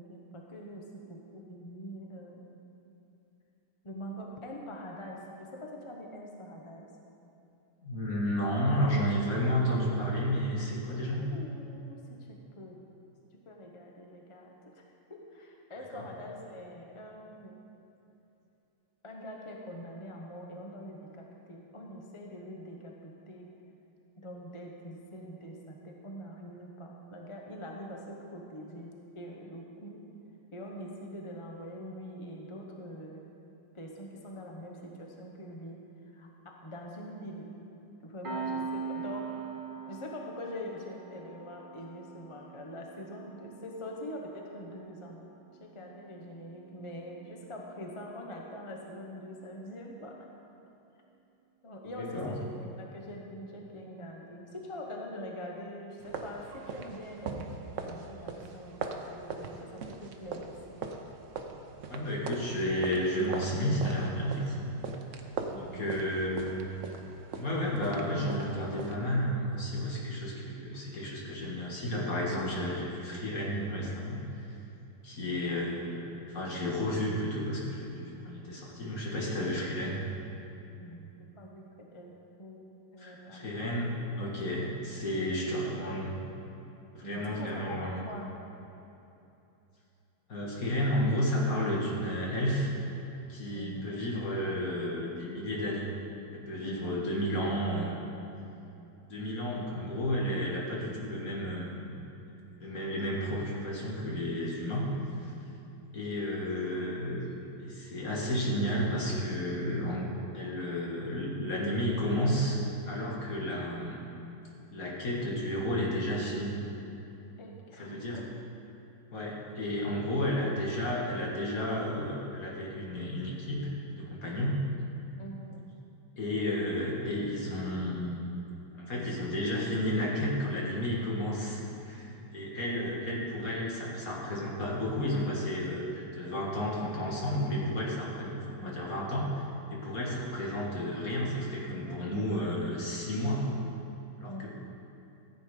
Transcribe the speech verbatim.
l'accueil aussi beaucoup aimé. Euh, le manga El Paradise. Je ne sais pas si tu as vu El Paradise. Non, j'en ai vraiment entendu parler, mais c'est quoi déjà? Ouh, si tu peux, si tu peux regarder, regarde. El D'accord. Paradise, c'est un, un gars qui est condamné à mort et on doit le décapiter. On essaye de le décapiter donc des dizaines de centaines. On n'arrive pas. Le gars, il arrive à se protéger et le coup, et on décide de l'envoyer lui et d'autres euh, personnes qui sont dans la même situation que lui à- dans une île. Vraiment, je sais pas. Donc, je sais pas pourquoi j'ai j'ai tellement aimé ce manga. La saison deux, c'est sorti il y a peut-être deux ans. J'ai gardé les génériques, mais jusqu'à présent, on attend la saison deux, ça ne vient pas. Donc, il y a aussi ce D'accord. générique-là que j'ai j'ai bien gardé. Si tu as l'occasion de regarder, je sais pas, si tu aimes bien les, les films d'action et tout, ça peut te plaire aussi. Ouais, bah écoute, je vais, je vais me renseigner, ça a l'air bien, effectivement. Donc, euh, ouais, ouais, bah ouais, j'en ai regardé pas mal, hein. Aussi, ouais, c'est quelque chose que, c'est quelque chose que j'aime bien aussi. Là, par exemple, j'ai j'ai vu Frieren récemment, qui est, euh, enfin, je l'ai revu plutôt parce que je l'avais vu quand il était sorti. Donc, je sais pas si t'as vu Frieren. Non, je n'ai pas vu Fre- euh, Fre- Freeland. Frieren, ok, c'est, je te recommande vraiment, Dis-moi, ça parle de vraiment. quoi? Euh, Frieren, en gros, ça parle d'une elfe qui peut Mhm. vivre euh, des milliers d'années. Elle peut vivre deux mille ans, deux mille ans. Donc, en gros, elle, est- elle a pas du tout le même, euh, le même, les mêmes préoccupations que les humains. Et, euh, et c'est assez génial parce que en- elle, euh, l'animé, il commence alors que la, la quête du héros, elle est déjà finie. Eh, Ça veut dire, ouais. Et en gros, elle a déjà, elle a déjà, euh, elle avait une, une équipe de compagnons mhm. et, euh, et ils ont, en fait, ils ont déjà fini la quête quand l'animé il commence. Et elle, euh, elle pour elle, ça, ça représente pas beaucoup. Ils ont passé euh, peut-être vingt ans, trente ans ensemble, mais pour elle, ça représente, enfin, on va dire vingt ans. Et pour elle, ça représente euh, rien. Ça serait comme pour nous euh, six mois. Alors que, Mhm.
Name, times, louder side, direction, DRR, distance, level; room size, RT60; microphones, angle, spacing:
voice 1, 0.0-2.6 3.8-6.9 11.2-12.8 13.5-14.8 15.1-17.6 19.0-23.5 24.2-30.0 30.5-33.2 33.7-35.8 36.1-37.5 38.0-45.2 45.6-50.2 51.6-60.8 65.5-66.0 80.8-82.1 82.4-82.6 82.9-84.0 84.4-84.5 85.6-85.8 87.0-88.3 93.5-94.0 96.6-97.0 117.4-118.2 125.2-125.8 132.8-132.9 138.1-138.3 138.6-138.9 141.8-142.5 144.3-144.5, equal, 25° left, 0 dB, 0.6 m, -44 dB
voice 2, 7.8-11.2 15.9-16.0 51.9-52.4 61.9-64.8 65.5-66.7 67.4-74.5 75.0-80.0 83.0-83.9 84.2-86.2 86.9-88.0 90.3-92.7 93.3-95.9 96.3-98.0 99.1-101.9 102.6-104.9 105.2-105.3 105.9-110.1 110.3-112.6 112.9-114.0 114.7-116.5 117.8-118.2 119.1-124.6 126.2-128.2 128.7-139.4 139.7-143.6 144.2-144.5, equal, 45° left, -3 dB, 2.2 m, -32 dB
Piano, 38.2-49.3, right 5 dB, 25° right, 1.5 m, -43 dB
sound 1, 56.0-69.0, right 4 dB, 60° right, 0.8 m, -41 dB
14.5 x 8.7 x 5.0 m, 2.9 s
omnidirectional pair, 2.3 m